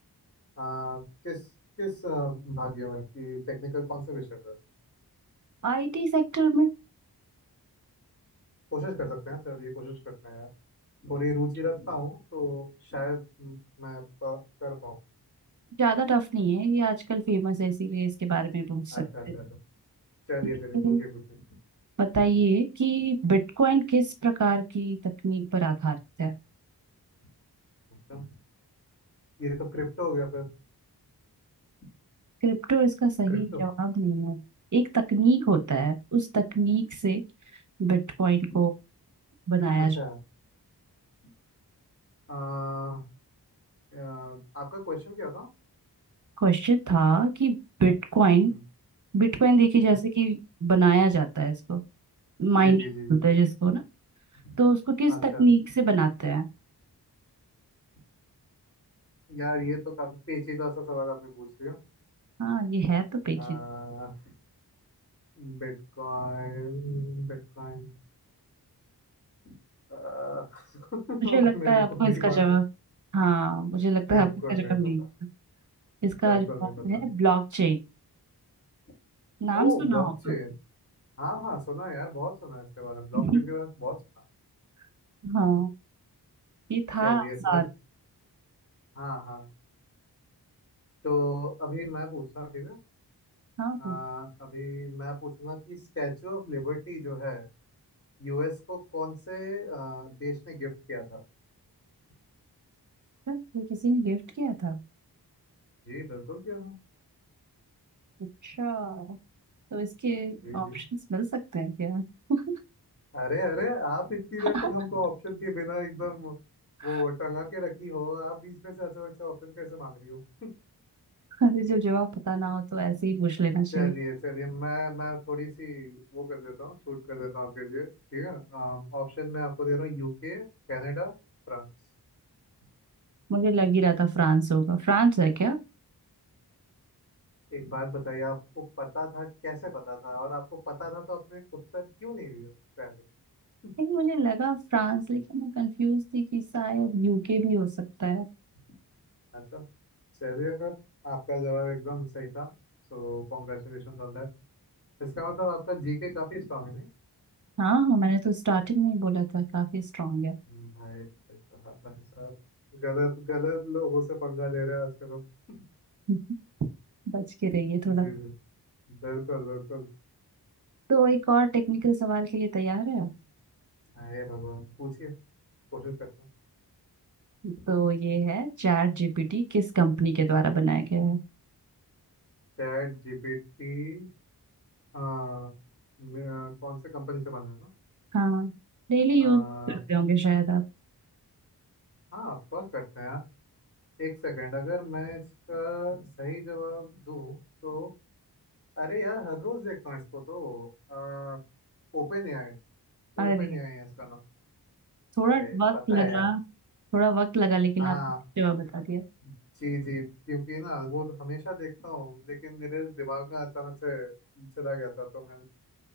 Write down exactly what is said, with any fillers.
अ, किस किस अ, भाग्य में कि टेक्निकल कौन से विषय पर? आईटी सेक्टर में। कोशिश कर सकते हैं, चलिए कोशिश करते हैं यार। थोड़ी रुचि रखता हूँ तो शायद मैं प- कर पाऊँ। ज्यादा टफ नहीं है ये, आजकल फेमस है इसीलिए इसके बारे में पूछ अच्छा सकते अच्छा अच्छा। चलिए चलिए, हैं। पूछिए पूछिए। बताइए कि बिटकॉइन किस प्रकार की तकनीक पर आधारित है। अच्छा, ये तो क्रिप्टो हो गया फिर। क्रिप्टो इसका सही क्रिप्टो। जवाब नहीं है। एक तकनीक होता है, उस तकनीक से बिटकॉइन को बनाया अच्छा। जाता अ, अ, आपका क्वेश्चन क्या था? है। क्वेश्चन था कि बिटकॉइन हम्म, बिटकॉइन देखिए हम्म, जैसे कि बनाया जाता है इसको, जी जी माइनिंग जी जी। बोलते हैं जिसको ना, तो उसको किस अच्छा तकनीक से बनाते हैं। यार, ये तो काफी पेचीदा सा सवाल आपने पूछ लिया। हाँ ये है तो पेचीदा। बिटकॉइन बिटकॉइन मुझे लगता है मेरे को आपको इसका दिमाग में। जवाब, हाँ मुझे लगता है आपको इसका बिल्कुल जवाब नहीं बिल्कुल पता। इसका बिल्कुल जवाब बिल्कुल। है ब्लॉकचेन। नाम ओ, सुना होगा। ब्लॉकचेन। हाँ हाँ, सुना है यार, बहुत सुना है इसके बारे में, ब्लॉकचेन के बारे में बहुत सुना। हाँ ये था चलिए अब। आसान। हाँ हाँ। तो अभी मैं पूछता हूँ, ठीक है। हाँ आ, पूछ। अभी मैं पूछूंगा कि स्टैचू ऑफ लिबर्टी जो है, यूएस को कौन से आ, देश ने गिफ्ट किया था? ये किसी ने गिफ्ट किया था। जी बिल्कुल किया था। अच्छा, तो इसके जी जी। ऑप्शंस मिल सकते हैं क्या। अरे अरे, आप इतनी देर तक हमको ऑप्शन के बिना एकदम वो टंगा के रखी हो, आप बीच में से ऐसे वैसे ऑप्शन कैसे मांग रही हो? अरे जब जवाब पता ना हो तो ऐसे ही पूछ लेना चाहिए। चलिए चलिए, मैं मैं थोड़ी सी वो कर देता हूँ, छूट कर देता हूँ आपके लिए, ठीक है। ऑप्शन में आपको दे रहा हूँ: यूके, कनाडा, फ्रांस। मुझे लग ही रहा था फ्रांस होगा। फ्रांस है क्या। एक बात बताइए, आपको पता था, कैसे पता था? और आपको पता था तो आपने उत्तर क्यों नहीं दिया पहले? लेकिन मुझे लगा फ्रांस, लेकिन मैं कंफ्यूज थी कि शायद यूके भी हो सकता है। अच्छा, चलिए फिर, आपका जवाब एकदम सही था। So congratulation on that. इसका मतलब आपका जीके काफी स्ट्रांग है, नहीं? हाँ हाँ, मैंने तो स्टार्टिंग में ही बोला था काफी स्ट्रांग है। भाई भाई साहब भाई साहब, गलत गलत लोगों से पंगा ले रहे हैं आजकल हम। बच के रहिए थोड़ा। जी जी, बिल्कुल बिल्कुल। तो एक और टेक्निकल सवाल के लिए तैयार है आप? अरे भगवान, पूछिए, कोशिश करता हूँ। तो ये है, चैट जीपीटी किस कंपनी के द्वारा बनाया गया है। चैट जीपीटी, हाँ, मैं- कौन से कंपनी से बना है ना? हाँ, डेली यूज आ, करते होंगे शायद आप। हाँ, ऑफ कोर्स करते हैं यार। एक सेकंड, अगर मैं इसका सही जवाब दूं तो, अरे यार, हर रोज देखता हूँ इसको तो। Open AI. ओपन अरे एआई है इसका नाम। थोड़ा अरे वक्त पता है लगा, यार। थोड़ा वक्त लगा, लेकिन आप हाँ जवाब बता दिया। जी जी, क्योंकि ना वो हमेशा देखता हूँ, लेकिन मेरे दिमाग में अचानक से चला गया था, तो मैं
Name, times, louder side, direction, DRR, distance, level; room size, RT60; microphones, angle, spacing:
voice 1, 0.6-1.5 1.8-4.6 8.7-10.0 10.2-10.5 11.0-15.0 18.9-19.5 20.3-21.1 28.1-28.3 29.4-30.5 33.3-33.6 39.8-40.2 42.3-43.0 43.9-45.5 49.8-50.0 52.6-53.4 54.4-54.6 55.1-55.4 59.3-61.8 63.4-64.1 65.4-68.0 69.5-69.6 69.9-72.5 74.1-74.8 76.3-77.0 79.5-80.6 81.2-84.0 87.0-87.7 89.0-89.5 91.0-92.8 93.8-97.5 98.2-101.2 105.9-106.8 110.4-110.8 113.1-116.3 116.8-120.5 123.7-131.1 131.5-131.7 137.5-141.4 141.7-142.5 142.8-143.0 143.6-143.7 148.7-148.8 149.3-149.6 150.2-150.7 151.0-152.5 152.9-154.3 155.0-156.9 160.5-161.1 161.6-162.3 162.7-165.2 165.5-165.6 167.8-168.3 168.9-169.9 173.9-175.1 175.7-176.3 182.6-184.1 184.9-185.5 186.0-187.7 189.2-189.8 192.1-193.2 194.0-195.2 195.5-197.4 197.6-197.9 198.8-201.4 201.9-202.6 203.2-204.2 205.3-206.3 207.8-208.2 209.2-209.3 209.6-215.4, left 1 dB, 35° left, 0 dB, 2.2 m, -34 dB
voice 2, 5.6-6.7 15.8-19.0 20.8-21.0 22.0-25.0 25.2-26.3 32.4-34.4 34.7-37.2 37.8-38.7 39.5-40.0 46.4-48.5 49.1-51.8 52.4-52.8 53.1-53.8 54.6-56.5 62.4-63.6 71.2-72.6 73.1-75.0 76.0-76.5 76.8-77.8 79.4-80.1 83.1-83.4 85.2-85.7 86.7-87.7 93.6-93.9 103.3-104.8 108.2-109.2 109.7-110.8 111.1-111.3 111.5-112.0 112.3-112.6 114.5-114.7 116.8-117.0 121.4-123.9 133.3-135.6 143.8-148.3 157.6-160.4 166.1-166.2 167.1-168.1 170.9-173.1 177.4-181.2 188.1-188.5 188.9-189.4 189.7-190.6 203.2-203.5 205.2-206.4 206.9-208.0 208.4-209.0, right 4 dB, 50° right, 8 dB, 0.6 m, -25 dB
4.9 x 3.5 x 2.3 m, 0.25 s
wide cardioid pair, 65°, 40 cm